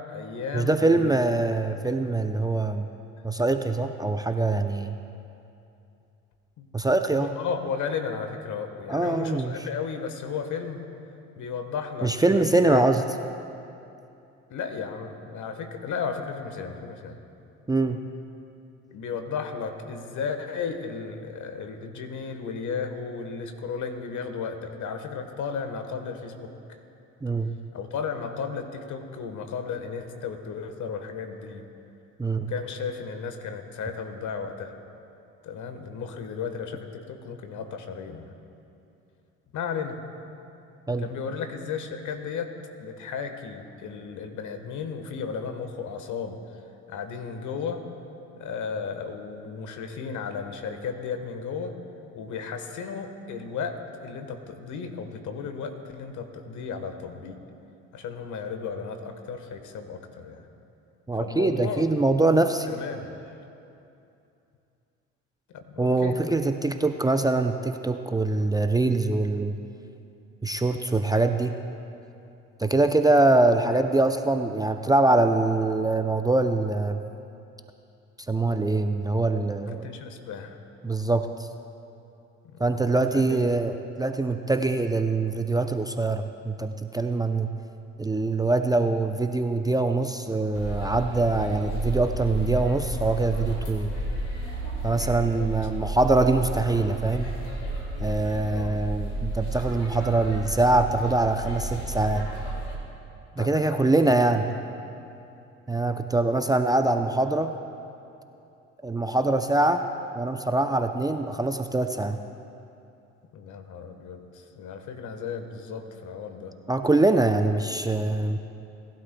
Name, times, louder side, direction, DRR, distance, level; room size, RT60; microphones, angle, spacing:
voice 1, 0.0-1.2 6.6-6.7 7.1-10.8 11.4-12.8 14.5-17.2 18.9-26.8 27.7-31.6 32.5-34.7 35.4-38.3 39.5-40.0 41.0-42.5 42.8-46.4 46.9-47.8 48.4-51.8 52.1-57.4 57.9-60.5 61.1-61.8 62.7-63.1 65.5-66.2 79.7-80.6 82.4-83.4 95.2-95.5 98.4-98.8 103.4-104.0 104.3-104.5 106.8-106.9 113.3-116.5, left 6 dB, 60° left, 7 dB, 1.3 m, -34 dB
voice 2, 0.5-2.9 3.2-4.9 6.7-7.4 8.9-9.5 12.0-13.0 17.7-18.1 27.2-27.5 32.2-32.5 40.9-41.1 61.1-62.7 65.8-69.6 70.4-71.6 72.6-77.0 78.3-79.9 80.8-81.3 82.6-87.5 88.0-93.9 94.8-97.3 98.0-102.2 103.4-104.5 105.7-107.5 108.8-109.9 110.1-112.2 116.7-118.4, right 2 dB, 10° right, 7 dB, 0.5 m, -23 dB
sound 1, 90.5-102.8, right 1 dB, 90° left, 2.3 m, -32 dB
19.5 x 11.5 x 2.2 m, 2.7 s
hypercardioid pair, 60°, 34 cm